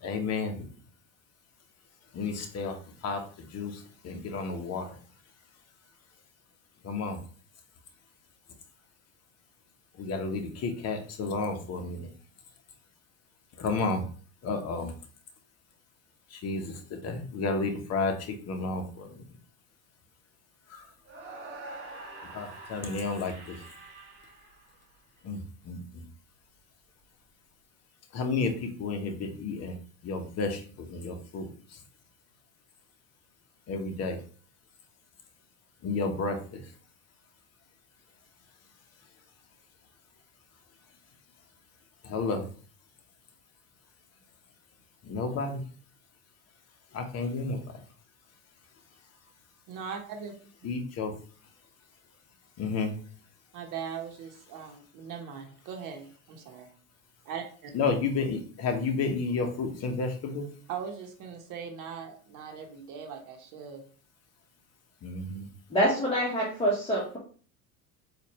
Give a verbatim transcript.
Amen. We need to stay off the pop, the juice, and get on the water. Come on. We gotta leave the Kit Kats alone for a minute. Come on. Uh-oh. Jesus today. We gotta leave the fried chicken alone for a minute. Tell me they don't like this. Mm-hmm. How many of people in here been eating your vegetables and your fruits every day? In your breakfast? Hello? Nobody? I can't hear nobody. No, I, I did. Eat your... Mm-hmm. My bad, I was just, um, never mind. Go ahead. I'm sorry. I No, you been, have you been eating your fruits and vegetables? I was just gonna say not, not every day like I should. Mm-hmm. That's what I had for supper.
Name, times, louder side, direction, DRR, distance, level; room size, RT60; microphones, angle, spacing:
voice 1, 0.0-0.7 2.1-5.0 6.8-7.2 10.0-12.1 13.6-14.0 14.4-14.9 16.3-19.2 20.7-20.9 22.3-23.6 25.2-26.1 28.1-29.7 30.0-31.8 33.7-34.2 35.8-36.6 42.0-42.5 45.0-45.6 46.9-47.8 50.6-51.1 52.6-53.0 57.7-60.5 65.0-65.5, left 4 dB, 40° left, 5 dB, 0.9 m, -32 dB
sound 1, 21.0-25.2, right 2 dB, 25° right, 1.9 m, -45 dB
voice 2, 49.7-50.3 53.5-56.7 57.2-57.7 60.7-63.9, right 7 dB, 50° right, 4 dB, 1.0 m, -40 dB
voice 3, 65.7-67.2, equal, 15° left, -7 dB, 1.3 m, -26 dB
4.1 x 2.5 x 3.1 m, 0.42 s
hypercardioid pair, 85°, 41 cm